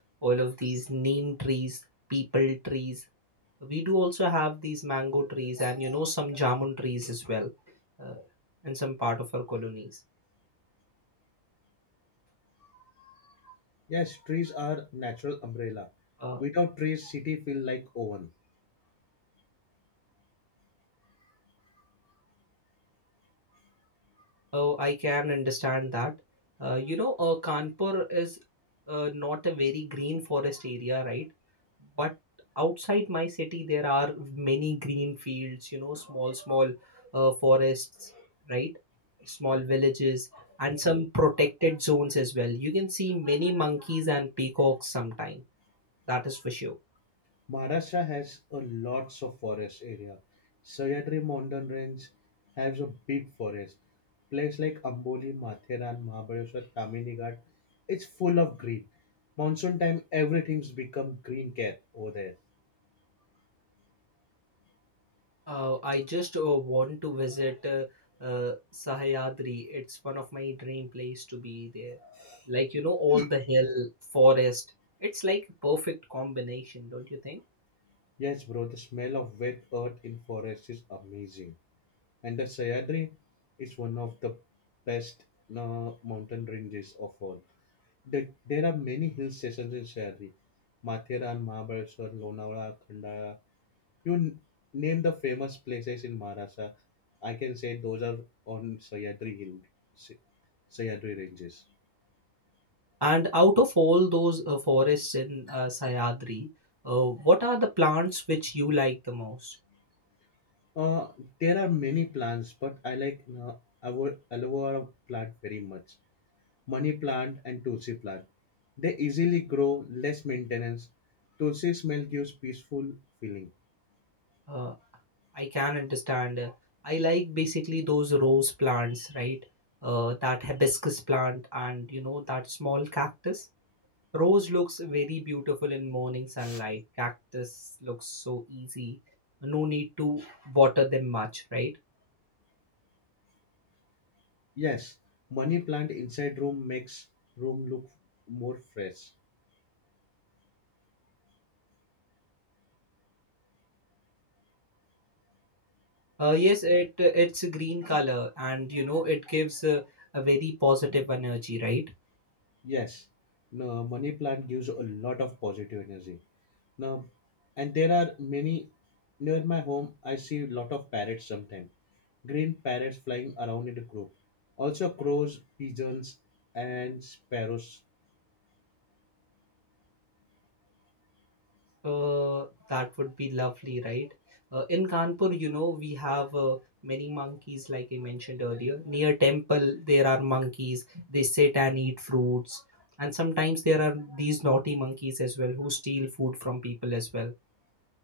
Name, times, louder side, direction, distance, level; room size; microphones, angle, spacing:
voice 1, 0.2-1.8 2.1-3.0 3.6-7.5 8.0-8.2 8.6-9.9 16.2-16.4 24.5-26.1 26.6-28.4 28.9-31.2 32.0-32.1 32.6-36.7 37.1-38.1 38.5-38.7 39.3-40.3 40.6-45.4 46.1-46.7 65.5-67.8 68.2-72.0 72.5-73.9 74.1-74.6 75.0-77.4 103.0-106.5 106.8-109.5 124.5-124.7 125.3-126.5 126.8-129.4 129.8-133.4 134.1-139.0 139.4-141.7 156.2-159.8 160.1-161.8 181.8-184.1 184.5-186.6 186.8-192.6 193.0-197.3, left 1 dB, 20° right, 0.8 m, -28 dB
voice 2, 12.7-13.5 13.9-15.9 16.4-18.3 38.1-38.3 39.2-39.4 47.5-50.2 50.6-52.1 52.6-53.7 54.3-57.4 57.9-58.9 59.4-62.3 72.0-72.5 73.1-73.3 78.2-81.5 82.2-83.2 83.6-84.4 84.9-85.1 85.5-87.4 88.0-90.3 90.8-93.4 94.0-94.4 94.7-96.7 97.2-99.7 100.0-100.1 100.7-101.6 110.8-113.6 113.8-115.8 116.7-118.2 118.8-120.9 121.4-123.5 136.4-136.6 144.6-144.9 145.3-147.0 147.4-147.9 148.3-149.1 162.6-163.1 163.5-166.2 166.8-167.1 167.6-168.7 169.2-171.7 172.2-174.1 174.6-176.1 176.5-177.8, left 5 dB, 55° left, 0.7 m, -32 dB
3.1 x 2.1 x 2.9 m
omnidirectional pair, 1.4 m